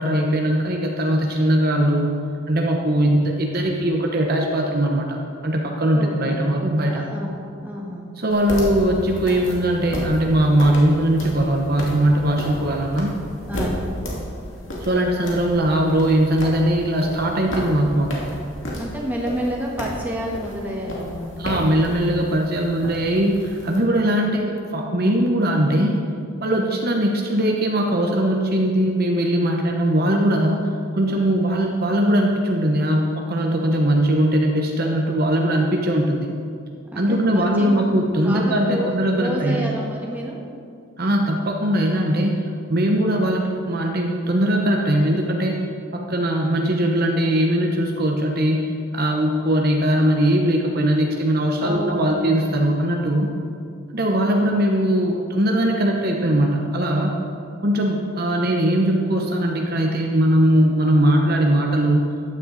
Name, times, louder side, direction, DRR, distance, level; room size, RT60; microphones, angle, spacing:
voice 1, 0.0-2.1 2.5-7.0 8.2-13.1 14.8-18.3 21.4-26.0 26.4-30.6 30.9-36.3 37.0-39.6 41.0-42.4 42.7-45.6 45.9-48.6 48.9-53.3 53.9-57.1 57.6-62.1, right 1 dB, 45° right, 1 dB, 1.0 m, -20 dB
voice 2, 5.9-6.4 6.9-8.1 13.4-14.0 18.8-21.5 31.1-31.3 36.9-40.4 51.6-52.4, equal, 10° right, -3 dB, 1.6 m, -30 dB
sound 1, 8.3-23.8, equal, 60° left, 2.5 m, -32 dB
14.5 x 10.0 x 4.1 m, 2.4 s
head